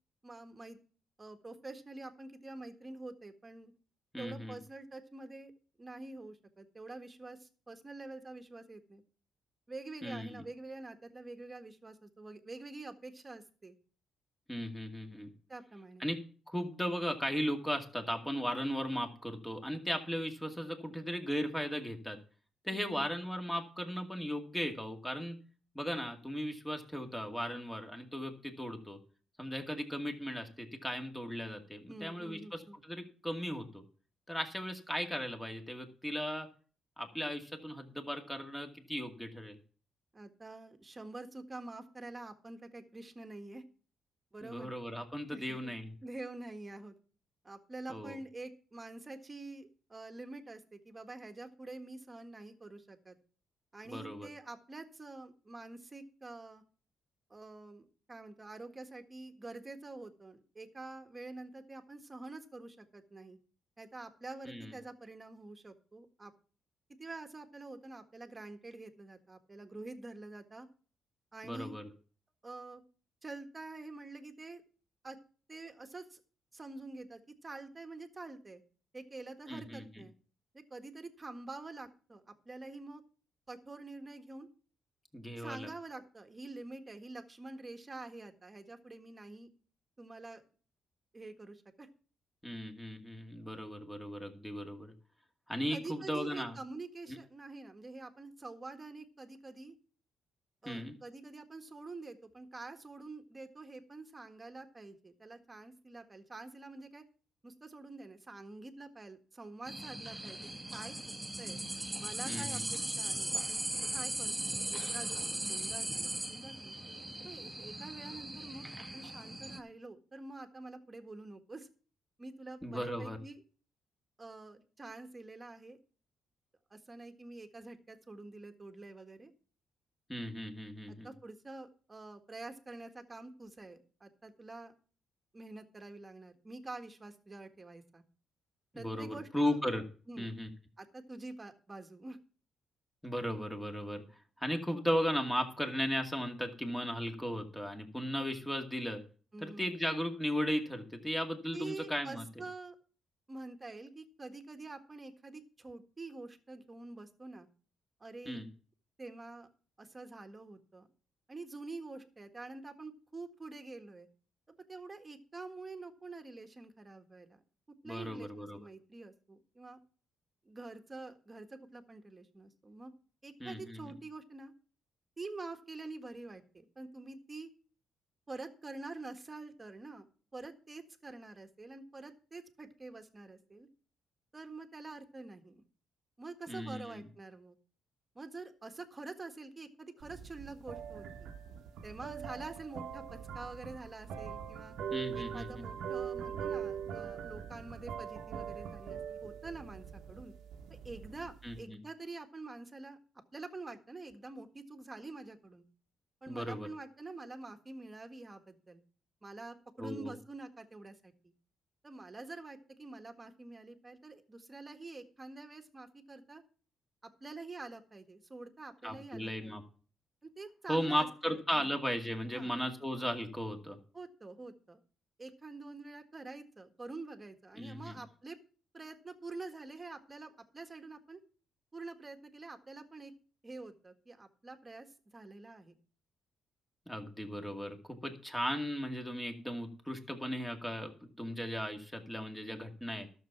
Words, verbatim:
मा मै अ, प्रोफेशनली आपण किती वेळा मैत्रीण होते, पण हं, तेवढं हं. पर्सनल टचमध्ये नाही होऊ शकत. तेवढा विश्वास पर्सनल लेव्हलचा विश्वास येत नाही. वेगवेगळ्या आहे ना, हं. वेगवेगळ्या नात्यातला वेगवेगळा विश्वास असतो. वेग वेगवेगळी अपेक्षा असते. हं, हं, हं, हं. त्याप्रमाणे. आणि खूपदा बघा काही लोकं असतात, आपण वारंवार माफ करतो आणि ते आपल्या विश्वासाचा कुठेतरी गैरफायदा घेतात. तर हे हं. वारंवार माफ करणं पण योग्य आहे का हो? कारण बघा ना, तुम्ही विश्वास ठेवता वारंवार आणि तो व्यक्ती तोडतो. समजा एखादी कमिटमेंट असते, ती कायम तोडल्या जाते. मग हं, त्यामुळे हं, हं, विश्वास हं. कुठेतरी कमी होतो. तर अशा वेळेस काय करायला पाहिजे? त्या व्यक्तीला आपल्या आयुष्यातून हद्दपार करणं किती योग्य ठरेल? आता शंभर चुका माफ करायला आपण तर काही कृष्ण नाहीये. बरोबर? बरोबर. आपण तर देव नाही. देव नाही आहोत. आपल्याला हो. पण एक माणसाची अ, लिमिट असते, की बाबा ह्याच्यापुढे मी सहन नाही करू शकत. आणि बरोबर. ते आपल्याच अ, मानसिक अ, अ, काय म्हणतो आरोग्यासाठी गरजेचं होतं. एका वेळेनंतर ते आपण सहनच करू शकत नाही. नाहीतर आपल्यावरती हं. त्याचा परिणाम होऊ शकतो. आप किती वेळा असं आपल्याला होतं ना, आपल्याला ग्रँटेड घेतलं जातं, आपल्याला गृहीत धरलं जातं आणि बरोबर. अ, चलता है म्हटलं की ते अ, ते असंच समजून घेतात, की चालतंय म्हणजे चालतंय. हे केलं तर हं, हरकत हं, नाही. हं. म्हणजे कधीतरी थांबावं लागतं. आपल्यालाही मग कठोर निर्णय घेऊन घ्यावं सांगावं लागतं. लागतं, ही लिमिट आहे, ही लक्ष्मण रेषा आहे आता. ह्याच्यापुढे मी नाही तुम्हाला हे करू शकत. हं, हं, हं. बरोबर, बरोबर. अगदी बरोबर. आणि खूपदा कधी-कधी बघा हे ना हं, कम्युनिकेशन आहे ना, म्हणजे हे आपण संवादाने कधी-कधी अ, हं. कधी-कधी आपण सोडून देतो. पण काय सोडून देतो हे पण सांगायला पाहिजे. त्याला चान्स दिला पाहिजे. चान्स दिला म्हणजे काय नुसतं सोडून देणे. सांगितलं पाहिजे. संवाद साधला पाहिजे, की काय चुकतंय? मला हं, काय हं. अपेक्षा आहे आणि तू काय करतोय? एकदा झालं, दोनदा झालं, तीनदा झालं. मग ए एका वेळानंतर मग आपण शांत राहिलो, तर मग आता मला पुढे बोलू नकोस. मी तुला बरोबर. बऱ्यापैकी अ, चान्स दिलेला आहे. असं नाही की मी एका झटक्यात सोडून दिलंय, तोडलंय वगैरे. हं, हं, हं, हं, आता हं. पुढचं अ, प्रयास करण्याचं काम तुझं आहे. आता तुला मेहनत करावी लागणार. मी का विश्वास तुझ्यावर ठेवायचा? प्रत्येक बरोबर. गोष्ट प्रूव्ह कर. हं, हं, हं. आता तुझी बा बाजू. बरोबर, बरोबर. आणि खूपदा बघा ना, माफ करण्याने असं म्हणतात, की मन हलकं होतं आणि पुन्हा विश्वास दिलं, तर ती हं. एक जागरूक निवडही ठरते. तर याबद्दल तुमचं की काय मत आहे? असं म्हणता येईल, की कधी-कधी आपण एखादी छोटी गोष्ट घेऊन बसतो ना, अरे, हं. तेव्हा असं झालं होतं आणि जुनी गोष्ट आहे. त्यानंतर आपण खूप पुढे गेलोय. तर मग तेवढं एकामुळे नको ना रिलेशन खराब व्हायला. कुठलंही बरोबर, रिलेशन असो, बरोबर. मैत्री असो किंवा घरचं घरचं कुठलं पण रिलेशन असो. मग हं, एखादी हं, हं. छोटी गोष्ट ना, ती माफ केल्याने बरी वाटते. पण तुम्ही ती परत करणार नसाल तर ना, परत तेच करणार असेल आणि परत तेच फटके बसणार असेल, तर मग त्याला अर्थ नाही. मग कसं बरं हं. वाटणार मग? मग जर असं खरंच असेल, की एखादी खरंच क्षुल्लक गोष्ट होती, तेव्हा झाला असेल मोठा पचका वगैरे झाला असेल किंवा हं, हं, हं, एखादं हं. मोठं म्हणतो ना, अ, लोकांमध्ये फजिती वगैरे झाली असेल, होतं ना माणसाकडून. तर एकदा हं, हं. एकदा तरी आपण माणसाला आपल्याला पण वाटतं ना, एकदा मोठी चूक झाली माझ्याकडून. पण मला पण बरोबर. वाटतं ना, मला माफी मिळावी ह्याबद्दल. मला पकडून हो. बसू नका तेवढ्यासाठी. तर मला जर वाटतं, की मला माफी मिळाली पाहिजे, तर दुसऱ्यालाही एखाद्या वेळेस माफी करता आपल्यालाही आलं पाहिजे. सोडता आपल्यालाही आलं आपल्यालाही पाहिजे. माफ आणि ते हो, चांगलं माफ असतं. करता हां, आलं पाहिजे म्हणजे हां. मनाचं ओझं हलकं होतं. होतं, होतं. एखाद दोन वेळा करायचं, करून बघायचं आणि हं, मग हं. आपले प्रयत्न पूर्ण झाले हे आपल्याला आपल्या साइडून आपण पूर्ण प्रयत्न केले. आपल्याला पण एक हे होतं, की आपला प्रयास झालेला आहे. अगदी बरोबर. खूपच छान म्हणजे तुम्ही एकदम उत्कृष्टपणे ह्या का तुमच्या ज्या आयुष्यातल्या म्हणजे ज्या घटना आहे,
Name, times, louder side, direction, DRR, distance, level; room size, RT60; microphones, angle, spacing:
voice 1, 0.2-0.8 1.2-3.7 4.2-5.5 5.8-9.0 9.7-13.7 15.5-16.1 22.7-23.1 31.9-32.8 40.1-43.6 44.3-44.7 45.3-45.7 46.0-46.9 47.4-53.2 53.7-56.6 57.3-63.4 63.8-66.3 67.0-70.7 71.3-71.8 72.4-72.8 73.2-74.6 75.0-75.2 75.5-76.2 76.5-78.6 78.9-80.1 80.5-83.0 83.5-84.5 85.4-89.5 90.0-90.4 91.1-91.9 95.7-99.8 100.6-107.0 107.4-110.4 110.7-110.9 111.4-111.6 112.0-116.8 117.2-118.6 118.9-121.7 122.2-123.4 124.2-125.8 126.7-129.3 130.9-134.7 135.3-138.0 138.7-139.6 140.1-140.4 140.8-142.2 149.3-149.7 151.5-152.8 153.3-157.5 158.0-158.4 159.0-159.5 159.8-160.9 161.3-164.1 164.5-167.4 167.8-169.8 170.5-172.9 173.2-174.5 175.2-177.5 178.3-180.1 180.3-183.7 184.3-185.6 186.2-187.6 188.2-191.3 191.8-194.7 195.1-200.3 200.7-203.0 203.3-205.6 206.2-208.8 209.2-211.1 211.8-216.4 217.0-219.6 220.2-221.8 222.3-222.5 223.9-224.8 225.2-228.4 228.7-231.2 231.7-233.1 233.4-234.9 235.1-235.7, right 3 dB, 25° right, 7 dB, 1.6 m, -47 dB
voice 2, 4.1-4.6 10.0-10.4 14.5-15.3 16.0-16.2 16.5-22.2 22.6-25.4 25.7-29.0 29.4-33.8 34.3-36.5 37.0-39.6 44.4-45.9 47.9-48.2 53.9-54.3 64.5-64.7 71.4-71.9 79.5-80.1 85.1-85.7 92.4-94.9 95.5-96.6 97.1-97.2 100.7-100.9 112.2-112.6 122.6-123.2 130.1-131.1 138.7-139.8 140.2-140.5 143.0-144.0 144.4-149.0 149.4-152.2 158.3-158.5 167.8-168.6 173.4-174.0 186.5-187.0 194.9-195.6 201.4-201.8 206.3-206.7 209.8-210.1 218.8-219.6 220.7-223.8 227.6-228.0 236.9-243.1, equal, 10° left, 4 dB, 2.2 m, -36 dB
sound 1, 109.7-119.6, right 1 dB, 5° right, 1.6 m, -38 dB
sound 2, 190.0-201.6, right 8 dB, 80° right, 1.0 m, -42 dB
12.0 x 6.9 x 5.9 m, 0.40 s
cardioid pair, 90°, 0 cm